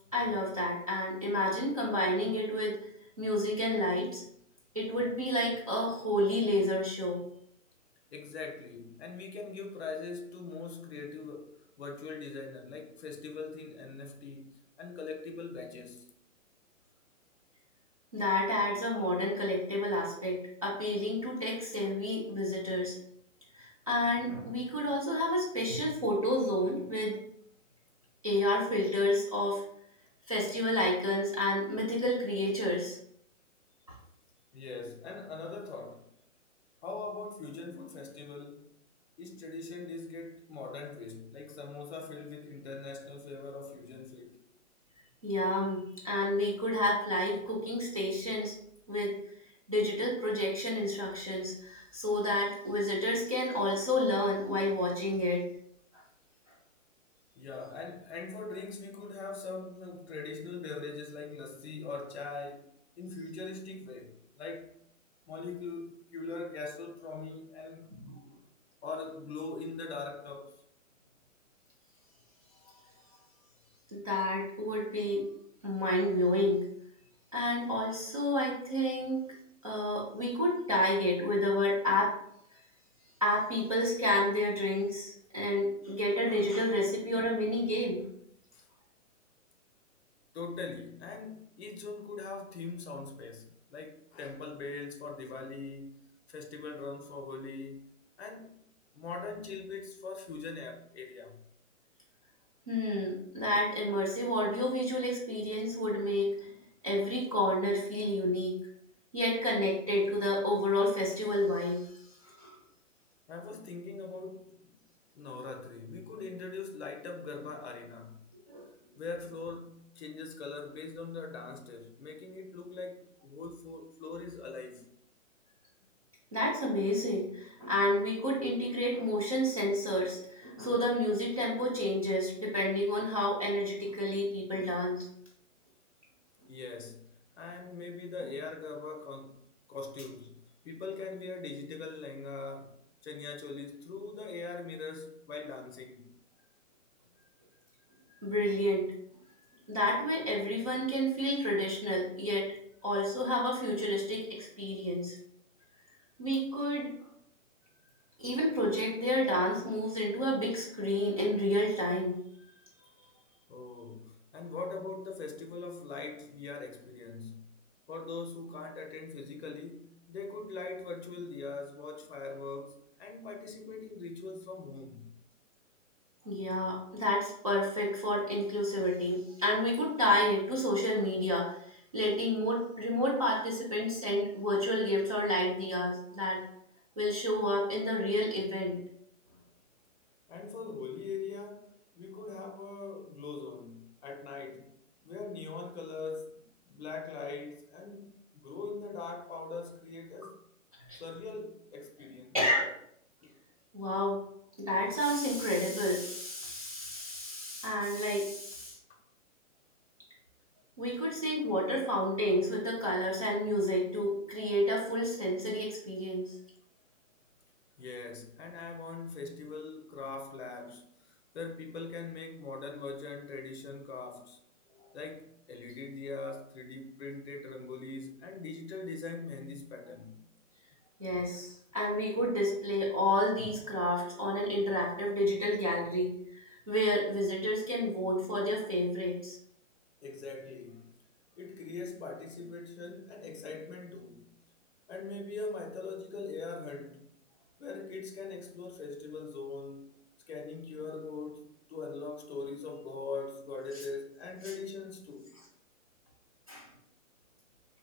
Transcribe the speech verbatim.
I love that. And imagine combining it with music and lights. It would be like a holy laser show. Exactly. And we can give prizes to most creative virtual designer like festivals in N F T and collectible badges. That adds a modern collectible aspect, appealing to tech savvy visitors. And we could also have a special photo zone with A R filters of festival icons and mythical creatures. Yes, and another thought. How about fusion food festival? Each tradition dish get modern twist, like samosa filled with international flavor of fusion sweet. Yum. And we could have live cooking stations with digital projection instructions so that visitors can also learn while watching it. Yeah, and and for drinks we could have some uh, traditional beverages like lassi or chai in futuristic way, like molecular gastronomy and or glow in the dark cups. That would be mind blowing. And also, I think uh, we could tie it with our app. App people scan their drinks and get a digital recipe or a mini game. Totally, and each zone could have theme sound space like temple bells for Diwali, festival drums for Holi, and modern chill beats for fusion a- area. Hmm, that immersive audio visual experience would make every corner feel unique, yet connected to the overall festival vibe. I was thinking about Navratri. We could introduce light up Garba arena where floor changes color based on the dance steps, making it look like whole fo- floor is alive. That's amazing. And we could integrate motion sensors so the music tempo changes depending on how energetically people dance. Yes, and maybe the A R Garba co- costumes. People can wear digital lehenga, chanya cholis through the A R mirrors while dancing. Brilliant. That way, everyone can feel traditional yet also have a futuristic experience. We could even project their dance moves into a big screen in real time. Oh, and what about the Festival of Lights V R experience? For those who can't attend physically, they could light virtual diyas, watch fireworks, and participate in rituals from home. Yeah, that's perfect for inclusivity. And we could tie it to social media, letting more remote participants send virtual gifts or light diyas that will show up in the real event. And for the Holi area, we could have a glow zone at night where neon colors, black lights, and glow in the dark powders create a surreal experience. Wow, that sounds incredible. And like we could sync water fountains with the colors and music to create a full sensory experience. Yes, and I want festival craft labs where people can make modern version tradition crafts like L E D diyas, three D printed rangolis, and digital design mehendis pattern. Yes, and we could display all these crafts on an interactive digital gallery where visitors can vote for their favorites. Exactly. It creates participation and excitement too. And maybe a mythological A R hunt where kids can explore festival zones, scanning Q R codes to unlock stories of gods, goddesses, and traditions too.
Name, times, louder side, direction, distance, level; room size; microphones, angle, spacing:
voice 1, 0.1-2.8 3.2-4.2 4.7-7.2 18.1-23.0 23.5-27.2 28.2-29.6 30.3-33.0 45.2-48.5 48.9-49.2 49.7-55.4 73.9-75.3 75.6-76.7 77.3-79.2 79.6-82.1 83.2-88.0 102.7-106.5 106.8-108.5 109.1-111.9 112.2-112.5 118.5-118.6 126.3-135.1 148.2-148.9 149.7-152.5 152.8-155.2 156.2-156.9 158.2-162.2 176.2-186.4 187.0-188.8 200.9-201.0 202.3-202.7 203.7-204.2 204.6-208.8 210.8-216.3 231.0-239.4 256.5-256.7, left 1 dB, 30° right, 0.4 m, -30 dB
voice 2, 8.1-16.1 34.5-36.0 36.8-38.7 39.2-44.3 57.3-62.7 63.0-64.7 65.3-67.9 68.8-70.6 86.1-86.2 88.5-88.7 90.3-96.0 96.3-97.9 98.2-98.5 98.9-101.4 113.3-114.8 115.1-118.2 119.0-124.9 136.5-140.4 140.6-142.8 143.0-146.1 163.5-167.5 167.9-175.1 190.3-194.7 195.0-200.4 201.0-202.4 203.2-203.3 208.9-209.0 217.8-224.4 224.9-230.2 240.0-240.9 241.4-244.3 244.9-247.0 247.6-250.0 250.3-255.3, left 4 dB, 50° left, 0.6 m, -42 dB
3.4 x 2.7 x 2.3 m
hypercardioid pair, 150°, 42 cm